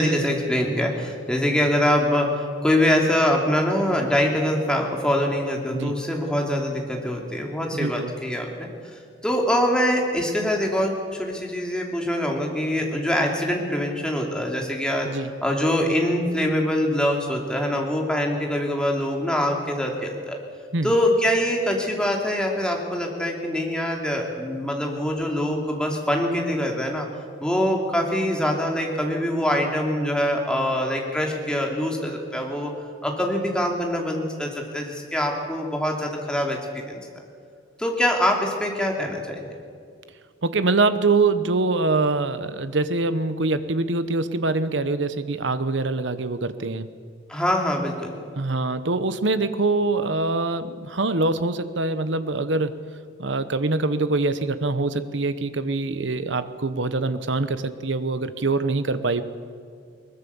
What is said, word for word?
तरीके से एक्सप्लेन किया है। जैसे कि अगर आप कोई भी ऐसा अपना ना डाइट अगर फ़ा फ़ॉलो नहीं करते हो, तो उससे बहुत ज़्यादा दिक्कतें होती हैं। बहुत सही बात कही आपने। तो अ, मैं इसके साथ एक और छोटी-सी चीज़ ये पूछना चाहूँगा कि जो एक्सीडेंट प्रिवेंशन होता है, जैसे कि यार जी। अ, जो इनफ्लेमेबल ग्लव्स होता है ना, वो पहन के कभी-कभार लोग ना आग के साथ खेलता है। हुँ। तो क्या ये एक अच्छी बात है या फिर आपको लगता है कि नहीं यार अ, मतलब वो जो लोग बस फन के लिए करते हैं ना, वो काफ़ी ज़्यादा लाइक कभी भी वो आइटम जो है अ, लाइक ट्रस्ट या लूज़ कर सकता है। वो अ, कभी भी काम करना बंद कर सकता है जिससे कि आपको बहुत ज़्यादा खराब एक्सपीरियंस रहा। तो क्या आप इस पे क्या कहना चाहेंगे? ओके, मतलब आप जो जो अ, जैसे हम कोई एक्टिविटी होती है उसके बारे में कह रहे हो जैसे कि आग वगैरह लगा के वो करते हैं। हाँ, हाँ, बिल्कुल। हाँ, तो उसमें देखो अ, हाँ, लॉस हो सकता है मतलब अगर अ, कभी न कभी तो कोई ऐसी घटना हो सकती है कि कभी ए, आपको बहुत ज़्यादा नुकसान कर सकती है वो अगर क्योर नहीं कर पाई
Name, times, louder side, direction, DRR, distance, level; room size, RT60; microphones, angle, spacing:
voice 1, 0.0-8.7 9.2-20.4 20.8-27.1 27.4-32.7 33.0-36.6 36.9-37.0 37.8-39.4 47.3-48.1, left 1 dB, 5° left, 0 dB, 2.9 m, -24 dB
voice 2, 7.7-8.1 15.0-15.3 20.7-20.9 40.4-46.9 48.4-52.7 53.2-59.2, right 3 dB, 65° right, 12 dB, 1.0 m, -24 dB
22.0 x 19.5 x 7.1 m, 2.2 s
head